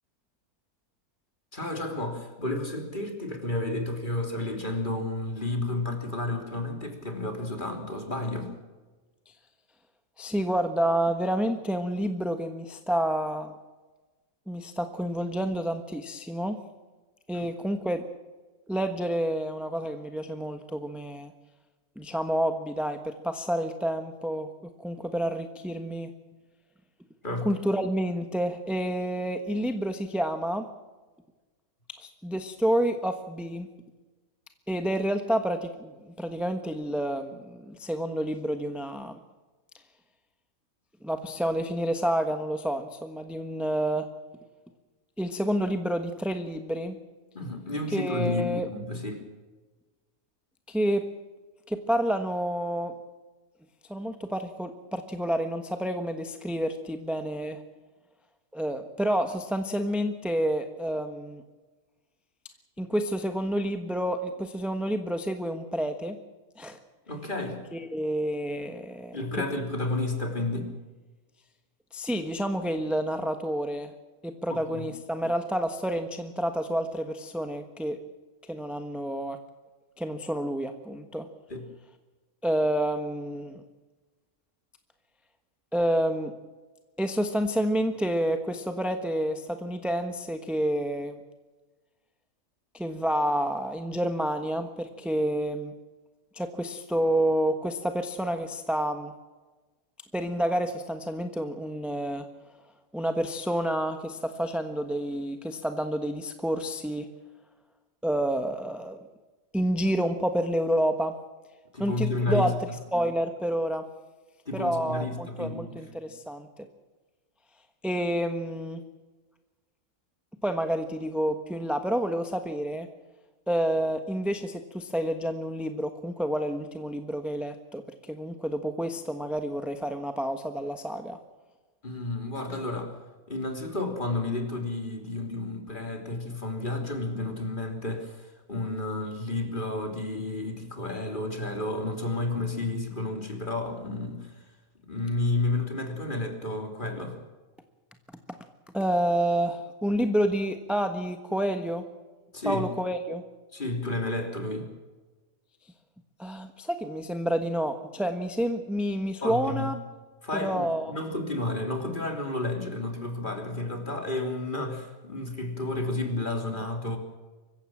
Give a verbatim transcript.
Ciao Giacomo, volevo sentirti perché mi avevi detto che io stavi leggendo un libro in particolare ultimamente e ti aveva preso tanto, sbaglio? Sì, guarda, veramente è un libro che mi sta, mi sta coinvolgendo tantissimo e comunque leggere è una cosa che mi piace molto come, diciamo, hobby, dai, per passare il tempo, o comunque per arricchirmi Certo. culturalmente. E il libro si chiama The Story of Bee ed è in realtà prati- praticamente il, il secondo libro di una, la possiamo definire saga, non lo so, insomma, di un, eh, il secondo libro di tre libri Mhm, di un ciclo di libri comunque, che, sì. che, che parlano, sono molto partico- particolari, non saprei come descriverti bene, eh, però sostanzialmente ehm, in questo secondo libro, in questo secondo libro segue un prete Ok, il che, prete è il che protagonista quindi? sì, diciamo che è il narratore e Ok, protagonista, ma in realtà la storia è incentrata su altre persone che, che non hanno, che non sono lui, appunto. sì. Ehm, ehm, e sostanzialmente è questo prete statunitense che, che va in Germania perché c'è questo- questa persona che sta per indagare sostanzialmente un- un, eh, una persona che sta facendo dei, che sta dando dei discorsi eh, in giro un po' per l'Europa. Tipo Non un ti do altri seminarista, spoiler per ora, tipo un però è seminarista molto, è quindi. molto interessante. E mh, poi magari ti dico più in là, però volevo sapere eh, invece se tu stai leggendo un libro o comunque qual è l'ultimo libro che hai letto, perché comunque dopo questo magari vorrei fare una pausa dalla saga. Mm, guarda, allora, innanzitutto quando mi hai detto di, di- di un prete che fa un viaggio mi è venuto in mente un eh, libro di, di Coelho, Cielo, non so mai come si, si pronunci, però mm, mi, mi è venuto in mente, tu hai mai letto quello? Eh, un libro di, ah, di Coelho? Paolo Sì, Coelho? sì, tu l'hai mai letto lui? Ah, sai che mi sembra di no, cioè mi, sem- mi, mi Ottimo. suona, Fai... Non però... continuare, non continuare a non lo leggere, non ti preoccupare, perché in realtà è un, un scrittore così blasonato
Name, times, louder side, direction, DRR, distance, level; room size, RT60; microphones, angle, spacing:
voice 1, 1.5-8.5 17.3-17.4 27.2-27.5 47.3-49.2 67.1-67.6 69.1-70.7 74.5-74.9 81.5-81.7 111.7-112.5 114.5-115.8 131.8-132.9 133.3-144.4 144.8-147.2 152.3-152.7 153.5-154.7 159.2-159.7 160.2-167.0, left 2 dB, 35° left, 4 dB, 3.3 m, -31 dB
voice 2, 10.2-13.5 14.5-16.6 17.3-18.1 18.7-21.3 22.0-24.5 24.8-26.1 27.4-30.6 32.0-33.7 34.7-39.2 41.0-44.1 45.2-46.9 47.9-48.7 50.7-51.0 51.7-52.9 53.9-57.6 58.5-61.4 62.8-66.2 66.6-66.8 67.7-69.2 71.9-73.9 74.2-78.0 78.4-79.4 80.0-81.3 82.4-83.6 85.7-86.3 87.0-91.2 92.7-95.7 96.3-99.1 100.1-102.3 102.9-107.1 108.0-109.0 109.5-111.1 111.8-112.5 112.9-113.8 114.5-116.7 117.8-118.8 120.4-122.9 123.5-131.2 148.7-151.8 152.4-153.2 156.2-159.7 160.3-160.9, right 1 dB, ahead, 7 dB, 1.1 m, -29 dB
25.0 x 15.5 x 7.4 m, 1.2 s
omnidirectional pair, 1.5 m